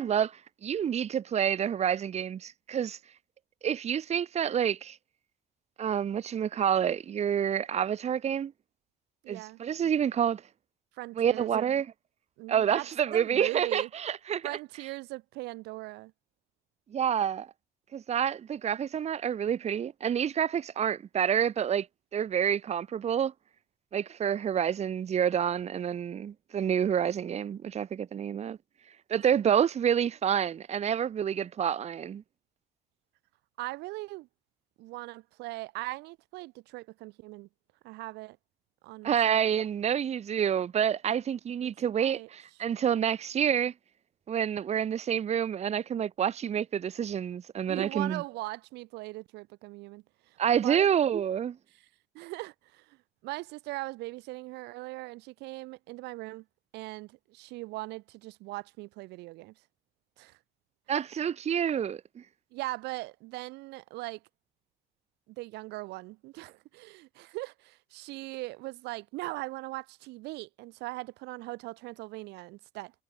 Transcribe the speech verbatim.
love you need to play the Horizon games because if you think that like um whatchamacallit, your Avatar game is yeah. what is it even called? Frontiers Way of the Water? Of... Oh, that's, that's the, the movie. movie. Frontiers of Pandora. Yeah, because that the graphics on that are really pretty. And these graphics aren't better, but like they're very comparable. Like for Horizon Zero Dawn and then the new Horizon game, which I forget the name of. But they're both really fun and they have a really good plot line. I really want to play I need to play Detroit Become Human. I have it on my I know you do, but I think you need to wait until next year when we're in the same room and I can like watch you make the decisions and then you I can You want to watch me play Detroit Become Human? I but... do. My sister, I was babysitting her earlier and she came into my room and she wanted to just watch me play video games. That's so cute. Yeah, but then like the younger one she was like, no, I want to watch T V. And so I had to put on Hotel Transylvania instead.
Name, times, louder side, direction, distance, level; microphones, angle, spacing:
voice 1, 0.0-3.0 3.6-5.0 5.8-8.5 9.3-10.4 11.2-11.9 12.5-14.5 16.9-17.5 17.9-21.9 22.1-23.3 23.9-28.6 29.1-32.2 39.0-43.7 44.3-48.2 50.4-51.6 60.9-62.2, right 8 dB, 40° right, 1.0 m, -28 dB
voice 2, 9.2-9.6 11.0-11.5 12.4-12.8 13.1-13.9 14.4-16.1 33.6-34.3 34.8-37.5 37.8-38.4 38.8-39.4 41.6-42.3 47.7-50.0 50.6-50.9 52.1-52.8 53.2-56.4 56.7-59.5 60.2-60.3 62.5-64.2 65.4-72.9, right 21 dB, 90° right, 1.1 m, -40 dB
cardioid pair, 110°, 17 cm